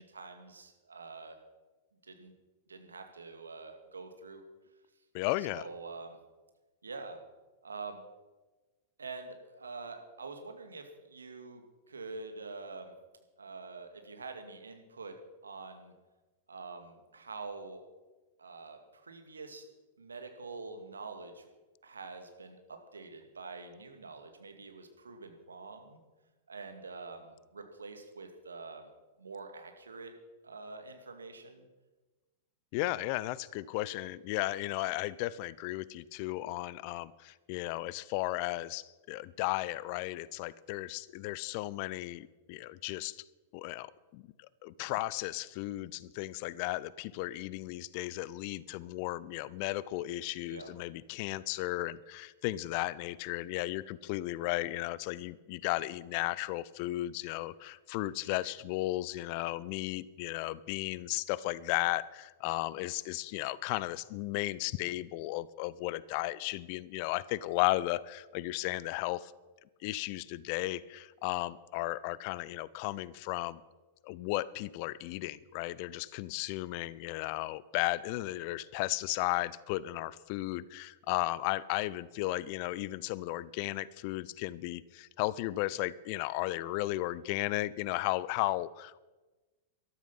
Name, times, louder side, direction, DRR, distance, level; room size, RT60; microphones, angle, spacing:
voice 1, 0.0-1.3 2.0-2.3 2.7-4.4 5.5-6.2 6.8-7.2 7.6-8.0 9.0-12.9 13.4-15.2 15.4-15.9 16.5-17.9 18.4-19.7 20.0-21.5 21.8-26.0 26.5-28.9 29.2-30.1 30.4-31.7 50.5-50.7, right 4 dB, 80° right, 5 dB, 2.2 m, -46 dB
voice 2, 5.1-5.6 32.7-43.2 43.5-69.3 69.8-73.6 74.0-89.0, left 17 dB, 50° left, 20 dB, 0.6 m, -35 dB
13.5 x 13.0 x 5.7 m, 1.2 s
figure-of-eight pair, 100°, 0 cm